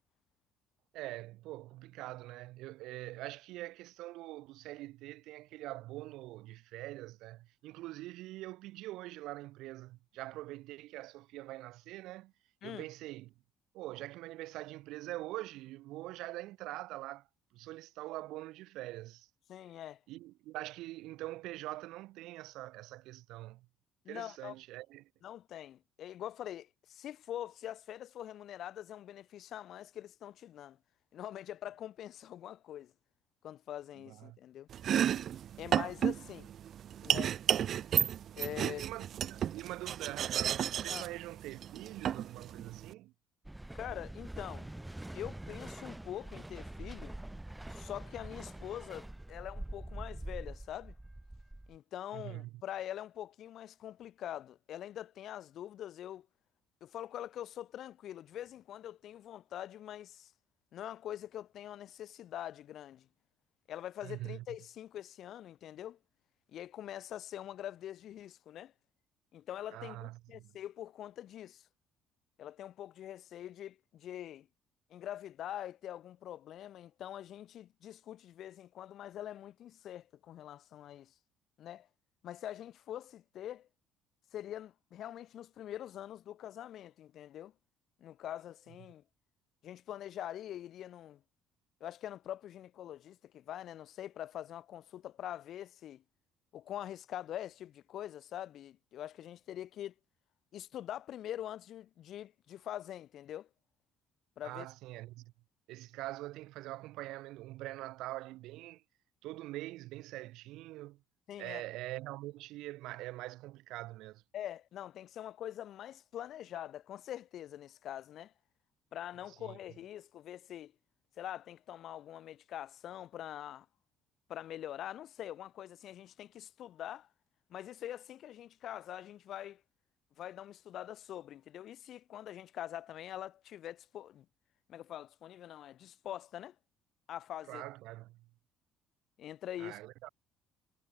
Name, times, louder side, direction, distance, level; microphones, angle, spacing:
voice 1, 0.9-12.3 12.6-13.3 13.7-17.3 17.5-19.3 20.1-23.7 24.1-25.1 34.1-34.4 38.6-43.1 52.1-52.5 64.0-64.5 69.7-70.5 104.4-105.3 105.7-108.8 109.2-111.0 111.4-114.2 119.4-119.6 137.5-138.3 139.6-140.1, right 17 dB, 75° right, 5.1 m, -44 dB
voice 2, 19.5-20.0 24.0-24.5 25.2-30.8 31.1-32.9 33.4-34.7 35.6-36.5 37.0-37.3 38.4-38.8 40.9-41.1 43.7-44.7 45.1-47.1 47.7-50.9 51.7-56.3 56.8-60.3 60.7-63.1 63.7-66.0 66.5-68.7 69.3-71.7 72.4-74.5 74.9-81.1 81.6-81.9 82.2-83.7 84.3-87.5 88.0-89.0 89.6-91.2 91.8-96.0 96.5-99.9 100.5-103.5 104.4-104.7 111.3-111.6 114.3-118.3 118.9-120.7 121.2-123.7 124.3-127.1 127.5-129.6 130.2-134.3 134.7-136.5 137.1-137.6 139.2-139.8, left 11 dB, 65° left, 2.5 m, -44 dB
Domestic sounds home sounds, 34.7-42.9, right 10 dB, 55° right, 0.8 m, -33 dB
sound 1, 43.4-51.8, right 1 dB, 10° right, 2.4 m, -45 dB
supercardioid pair, 75°, 0 cm